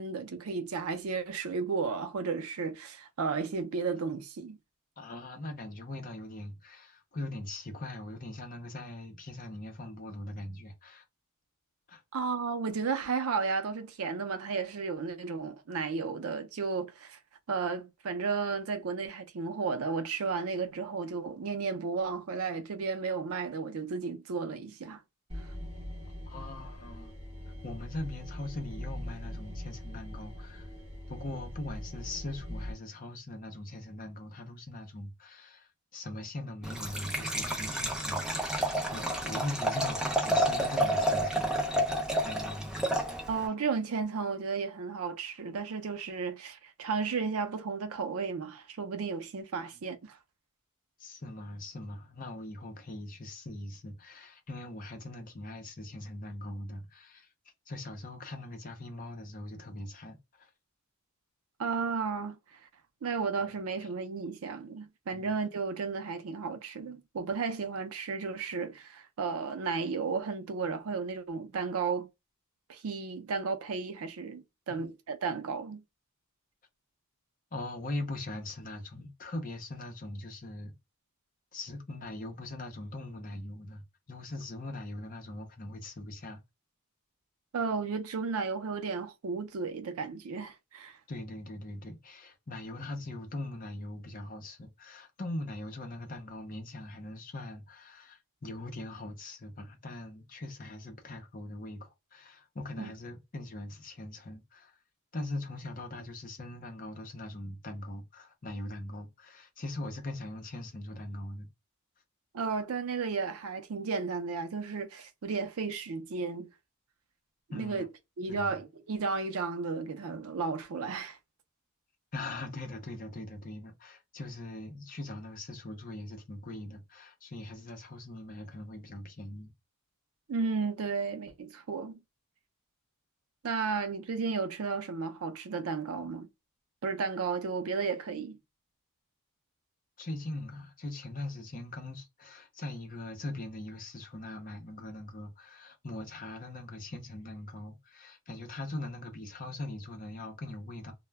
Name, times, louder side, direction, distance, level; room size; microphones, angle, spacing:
voice 1, 0.0-4.6 12.1-17.2 17.5-25.0 43.3-50.2 61.6-62.6 63.0-72.1 72.7-75.8 87.5-91.0 102.8-102.9 112.3-116.5 117.5-117.8 118.2-121.2 130.3-132.0 133.4-136.3 136.8-138.4, right 5 dB, 75° right, 0.5 m, -33 dB
voice 2, 5.0-11.0 11.9-12.0 26.3-27.1 27.6-30.7 31.1-41.9 42.2-42.9 51.0-57.3 57.7-60.5 65.1-65.3 74.7-74.8 77.5-80.7 81.5-86.4 91.1-104.8 105.1-111.5 117.5-117.9 118.3-118.6 122.1-129.5 140.0-150.9, left 2 dB, 40° left, 0.6 m, -41 dB
sound 1, 25.3-32.7, left 1 dB, 25° right, 1.0 m, -42 dB
Liquid, 36.6-43.5, right 1 dB, 5° right, 0.5 m, -30 dB
2.1 x 2.1 x 3.3 m
head